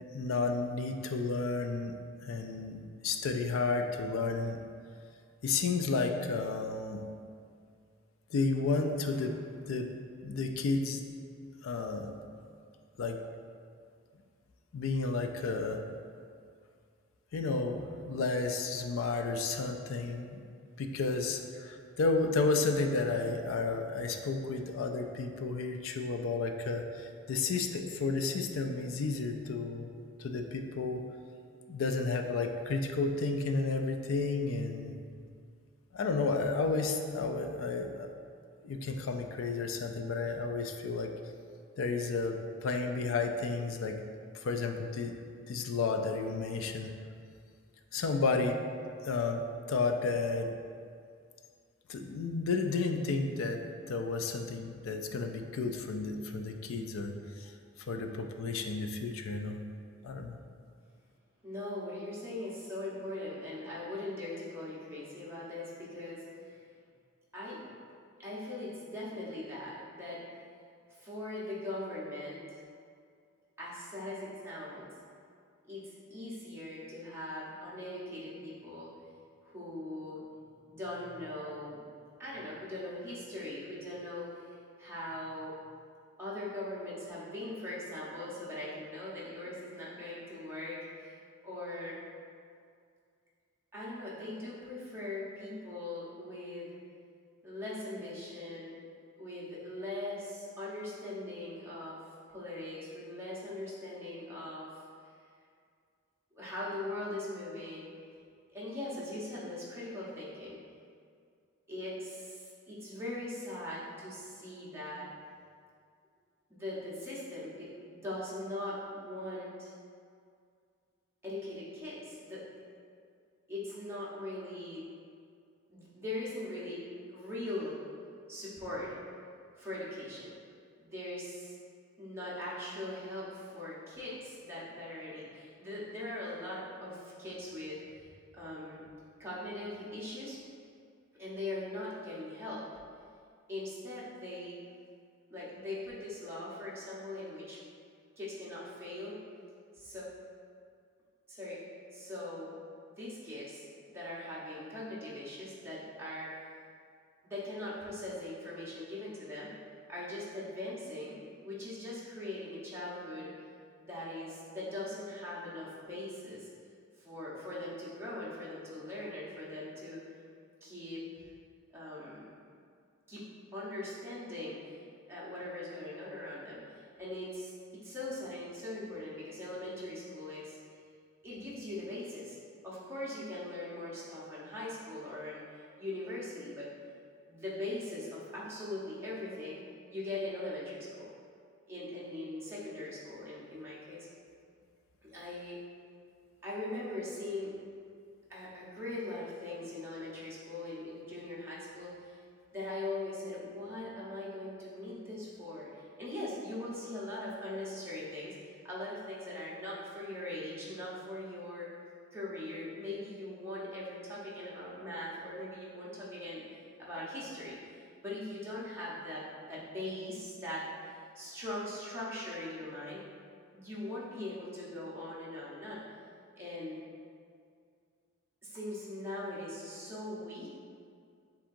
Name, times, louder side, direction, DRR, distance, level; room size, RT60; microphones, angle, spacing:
voice 1, 0.1-1.9 2.2-4.6 5.4-7.1 8.3-9.4 9.7-9.9 10.2-11.1 11.6-12.1 13.0-13.2 14.7-15.8 17.3-20.4 20.8-31.0 31.7-34.9 35.9-38.1 38.6-41.1 41.8-44.0 44.4-45.1 45.5-46.9 47.9-48.6 49.0-49.4 49.7-50.5 51.9-53.6 53.9-57.5 57.9-59.6 60.0-60.4, left 3 dB, 90° left, 5 dB, 0.4 m, -32 dB
voice 2, 61.4-66.6 67.3-67.6 68.2-70.2 70.9-72.6 73.6-74.9 75.7-78.9 79.4-80.2 80.7-81.8 82.2-85.5 86.2-91.2 91.4-92.0 93.7-96.7 97.4-98.7 99.2-102.0 102.3-104.8 106.3-107.9 108.5-110.6 111.7-115.1 116.5-119.7 121.2-122.4 123.5-124.8 125.7-126.8 127.1-127.8 128.3-129.0 129.6-130.4 130.8-131.5 132.0-138.8 139.2-140.4 141.2-142.7 143.5-144.5 145.3-147.6 148.2-149.2 149.7-150.0 151.3-151.6 151.9-152.5 153.0-156.3 157.2-161.2 161.4-163.3 163.8-166.5 167.0-170.0 170.6-171.3 171.7-172.3 173.1-173.2 173.5-174.8 175.1-180.6 181.2-182.4 182.6-186.7 187.3-189.6 189.9-191.1 191.7-194.1 195.0-195.6 196.4-197.5 198.3-202.2 202.5-211.7 212.1-219.2 219.5-223.0 223.5-225.8 226.4-226.8 228.4-230.5, left 1 dB, 15° right, -8 dB, 1.0 m, -41 dB
7.2 x 2.7 x 2.6 m, 2.2 s
head